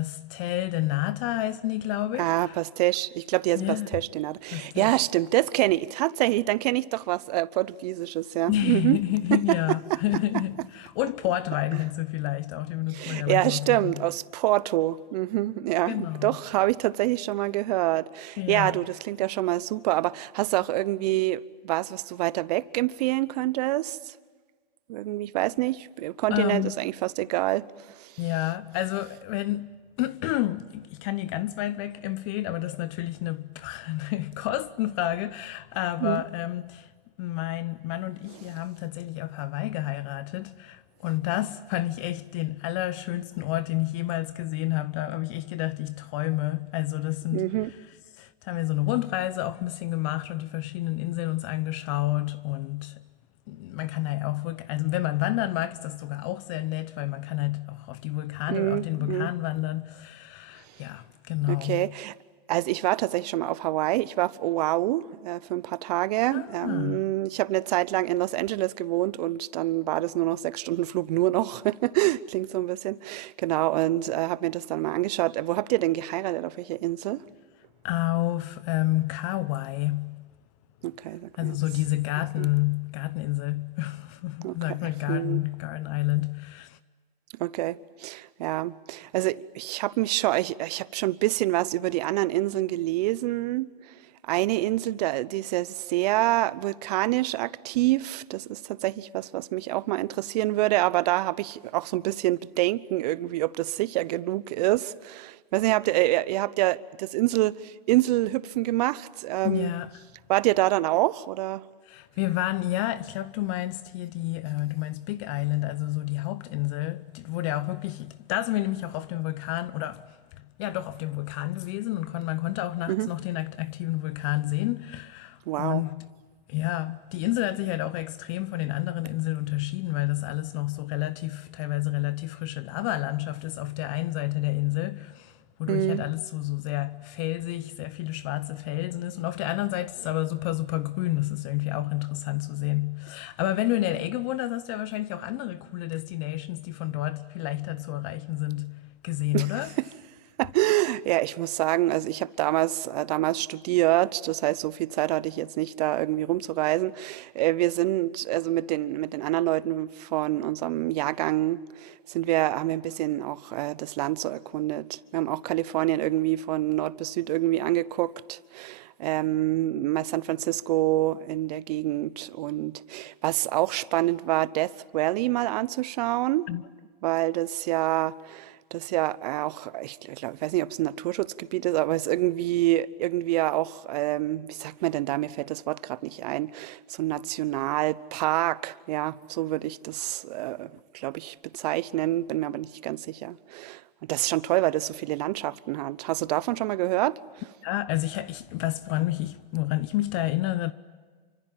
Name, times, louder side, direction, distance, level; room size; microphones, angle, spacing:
voice 1, 0.0-2.5 3.6-3.9 4.5-5.0 8.5-13.9 15.9-16.4 18.4-18.8 26.3-26.8 28.2-36.9 37.2-47.8 48.1-53.1 53.5-61.9 66.3-67.1 77.8-80.3 81.4-86.8 109.4-110.0 111.9-126.1 126.5-149.7 176.5-176.6 197.6-200.7, left 16 dB, 35° left, 0.8 m, -29 dB
voice 2, 2.2-9.0 9.3-9.6 9.9-10.0 12.9-24.0 24.9-27.7 28.0-28.1 36.0-36.2 47.3-47.7 58.5-59.3 61.5-62.1 62.5-77.2 80.8-81.6 82.4-82.5 84.4-84.6 85.1-85.4 87.4-93.9 94.2-109.7 110.3-111.7 122.9-123.1 125.5-125.8 135.7-136.1 149.3-149.5 150.4-176.5 177.0-197.2, right 16 dB, 45° right, 0.9 m, -26 dB
28.5 x 25.5 x 7.5 m
hypercardioid pair, 135°, 29 cm